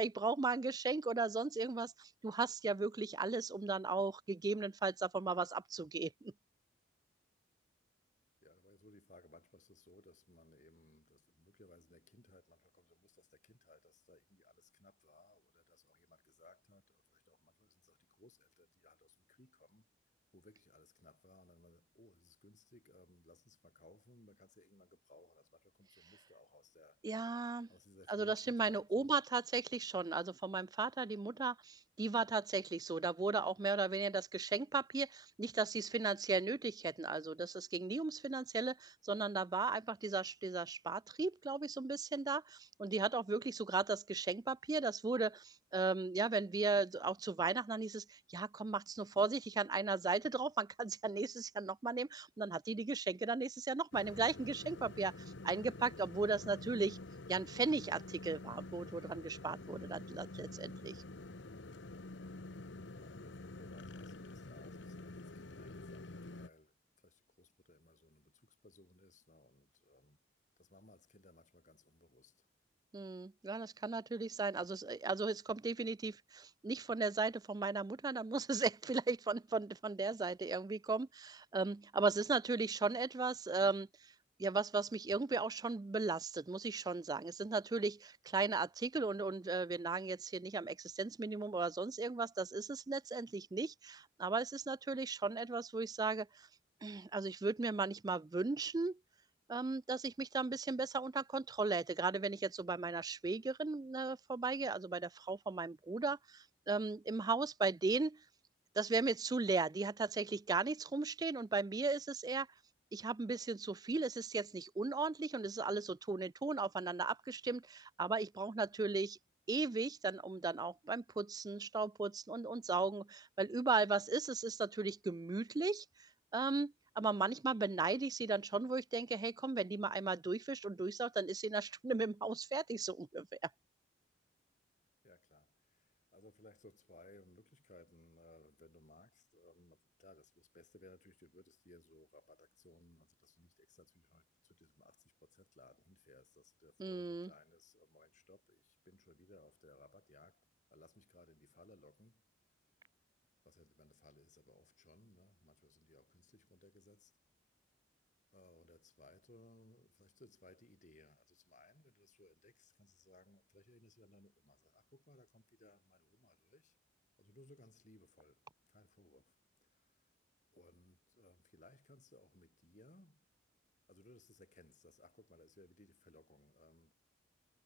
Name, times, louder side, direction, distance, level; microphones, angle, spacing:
voice 1, 0.0-6.3 27.0-27.7 28.1-55.1 55.4-57.0 57.3-61.0 72.9-83.9 84.4-96.5 96.8-99.0 99.5-108.2 108.8-112.5 112.9-119.2 119.5-125.8 126.3-133.5 146.8-147.3, right 4 dB, 20° right, 0.3 m, -36 dB
voice 2, 8.4-19.9 20.3-27.0 27.7-29.1 62.9-70.2 70.6-72.5 135.0-150.4 150.7-152.2 153.4-157.1 158.3-166.8 167.2-170.1 170.5-173.3 173.9-176.9, left 2 dB, 45° left, 5.6 m, -63 dB
sound 1, 53.9-66.5, left 2 dB, 85° left, 1.3 m, -49 dB
head